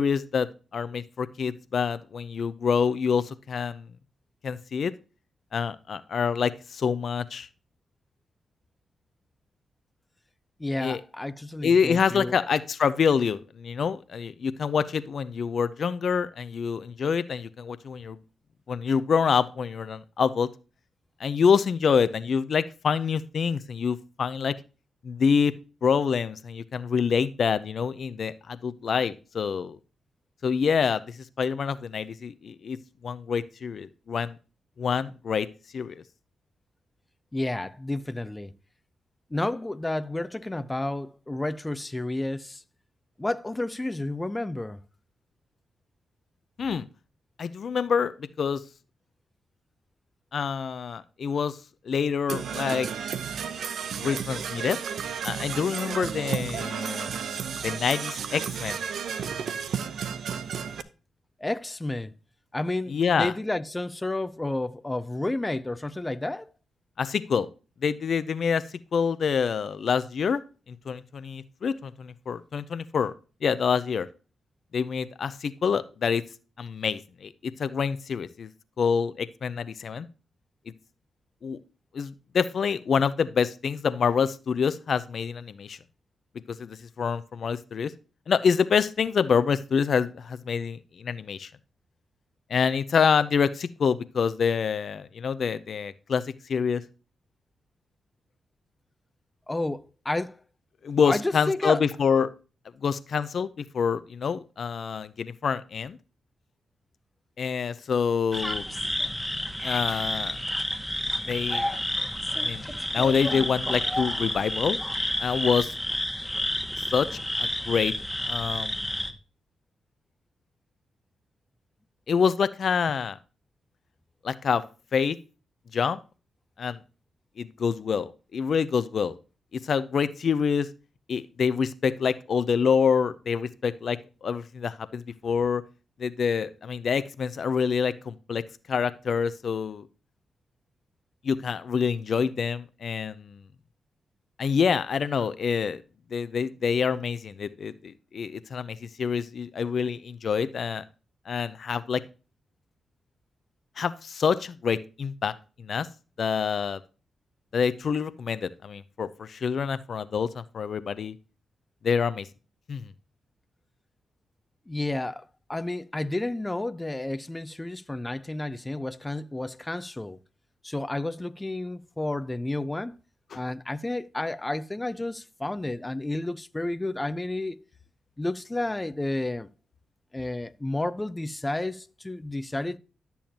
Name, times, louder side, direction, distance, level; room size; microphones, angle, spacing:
voice 1, 0.0-3.8 4.4-4.9 5.5-7.5 10.8-11.0 11.6-18.2 18.7-20.5 21.2-24.5 25.0-25.5 25.8-29.8 30.4-32.8 33.0-34.3 34.8-35.5 35.7-36.0 46.6-46.8 47.4-48.1 48.4-48.6 50.3-51.6 51.9-52.9 54.0-54.8 55.2-57.3 57.6-58.8 62.9-63.3 67.0-67.5 67.8-68.6 68.9-70.4 70.7-73.1 73.4-74.1 74.7-76.2 76.6-78.5 78.8-80.1 81.4-81.6 81.9-85.8 86.5-87.9 88.3-91.5 92.5-96.2 96.5-96.8 100.8-102.3 102.8-106.0 107.4-108.6 109.6-110.4 111.3-111.7 112.4-114.8 115.2-115.7 116.8-117.9 118.3-119.0 122.1-123.2 124.2-124.6 124.9-125.2 125.7-126.0 126.6-126.8 127.4-129.2 129.6-130.7 131.1-135.6 136.0-138.4 138.7-139.9 141.2-143.4 144.4-145.8 146.1-150.8 151.3-152.0 153.8-155.3 155.6-155.9 156.2-156.8 157.5-161.1 161.8-162.3 162.7-162.8 173.3-173.4, left 6 dB, 60° left, 0.6 m, -26 dB
voice 2, 10.6-12.4 37.3-38.5 39.3-42.6 43.2-44.8 61.4-62.1 62.5-66.5 99.5-100.4 101.0-101.8 164.7-170.2 170.6-172.9 173.3-177.6 178.2-179.5 180.1-182.8, left 2 dB, 20° left, 0.7 m, -31 dB
Percussion / Brass instrument, 52.3-60.8, right 7 dB, 70° right, 0.7 m, -32 dB
sound 1, 108.3-119.1, left 1 dB, ahead, 1.6 m, -30 dB
12.5 x 7.0 x 2.9 m
supercardioid pair, 45°, 0 cm